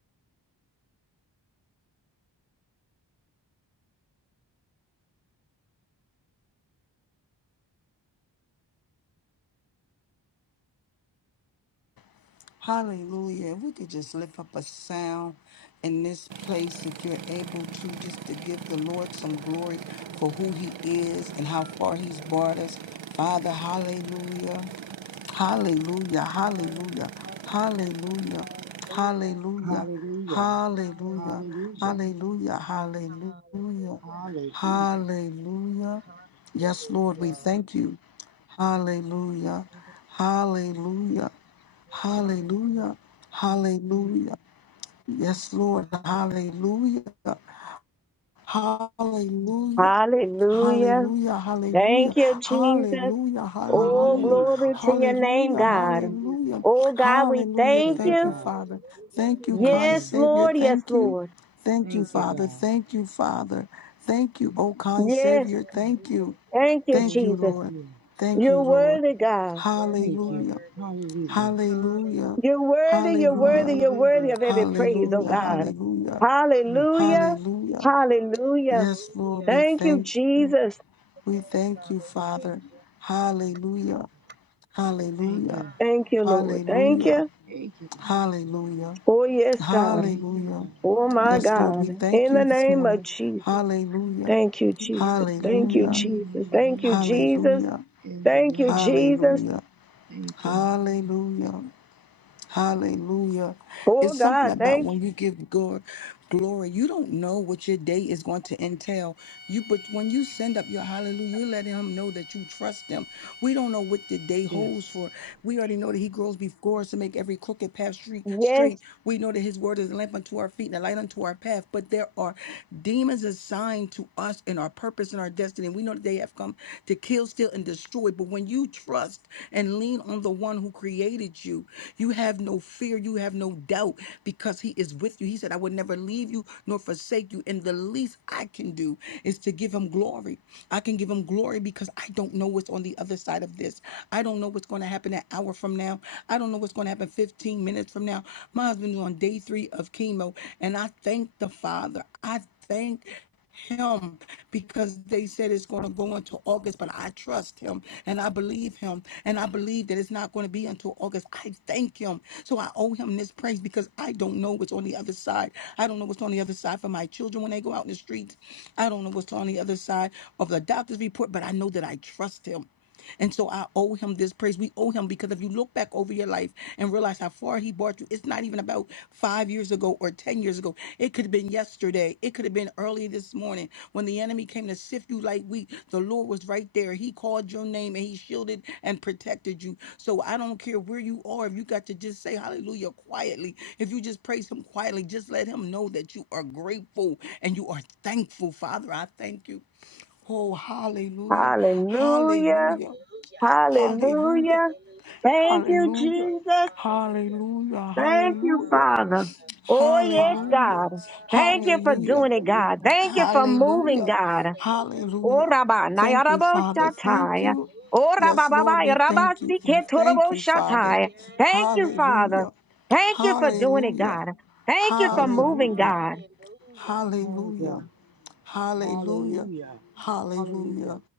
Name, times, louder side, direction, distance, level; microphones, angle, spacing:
voice 1, 12.6-24.7 25.0-27.1 27.5-28.5 28.9-29.9 30.3-31.4 31.8-34.0 34.5-36.0 36.5-38.0 38.6-41.4 41.9-43.0 43.3-44.4 44.8-47.8 48.5-49.9 50.5-58.8 59.2-61.1 61.6-66.3 66.9-67.7 68.2-69.0 69.6-70.6 71.3-72.4 72.9-73.8 74.4-76.2 76.9-77.9 78.7-80.1 80.4-80.6 81.3-82.6 83.0-84.1 84.8-85.6 86.2-87.1 88.0-89.0 89.6-90.7 91.2-93.0 93.4-94.4 94.8-96.1 96.8-97.8 98.7-99.6 100.4-101.7 102.4-118.8 119.1-153.2 153.5-172.7 173.0-203.0 203.7-204.6 205.1-205.2 205.4-206.3 206.8-208.8 209.2-209.4 209.7-212.3 213.0-214.1 214.6-215.5 216.0-217.7 218.2-221.0 221.5-222.5 223.1-224.2 224.8-226.0 226.8-227.8 228.5-229.5 230.0-231.0, left 10 dB, 55° left, 0.5 m, -28 dB
sound 1, 16.3-29.0, right 8 dB, 80° right, 1.0 m, -39 dB
voice 2, 26.3-27.4 28.4-29.4 30.7-31.5 33.0-34.3 35.9-36.3 36.5-37.6 39.4-39.8 41.1-41.2 41.9-42.9 45.8-46.2 46.5-46.6 51.7-52.2 54.2-55.4 55.9-56.1 57.8-59.4 61.8-62.2 65.4-66.4 68.3-70.9 71.6-72.7 73.8-75.4 76.5-77.2 78.0-79.6 81.3-82.8 85.3-85.9 202.5-203.5 204.2-205.5 206.2-207.4 208.1-209.5 210.3-211.9 213.3-215.1 216.2-218.2 218.9-219.9 221.0-222.1 222.9-223.9 225.2-227.1, right 2 dB, 25° right, 6.8 m, -46 dB
voice 3, 29.6-30.5 31.1-32.0 34.0-35.0 53.6-54.8 55.6-56.7 57.8-58.5 59.5-60.1 61.8-62.6 66.9-67.9 70.0-71.5 73.3-74.3 75.2-75.4 76.7-77.3 85.2-85.7 87.5-87.7 89.9-91.6 95.4-97.1 98.0-98.9 100.1-100.7 114.5-115.7 210.1-210.6 212.4-213.0 225.1-225.6 227.2-227.8 228.8-229.8 230.3-231.0, right 5 dB, 40° right, 0.9 m, -35 dB
voice 4, 49.8-51.1 51.7-53.1 53.7-56.1 56.6-58.3 59.5-61.3 65.0-65.5 66.5-67.5 68.3-69.6 72.4-75.7 76.2-77.4 77.8-78.9 79.5-80.7 85.8-87.3 89.1-90.1 90.8-93.4 94.3-95.1 95.4-97.6 98.3-99.4 103.9-104.8 118.3-118.7 201.3-202.8 203.4-204.7 205.2-206.7 208.0-209.3 209.7-211.0 211.3-214.5 215.2-217.6 217.9-221.1 221.4-222.5 222.9-224.3 224.7-226.2, right 1 dB, ahead, 0.4 m, -21 dB
sound 2, 109.2-115.4, left 3 dB, 20° left, 1.0 m, -44 dB
cardioid pair, 45°, 45 cm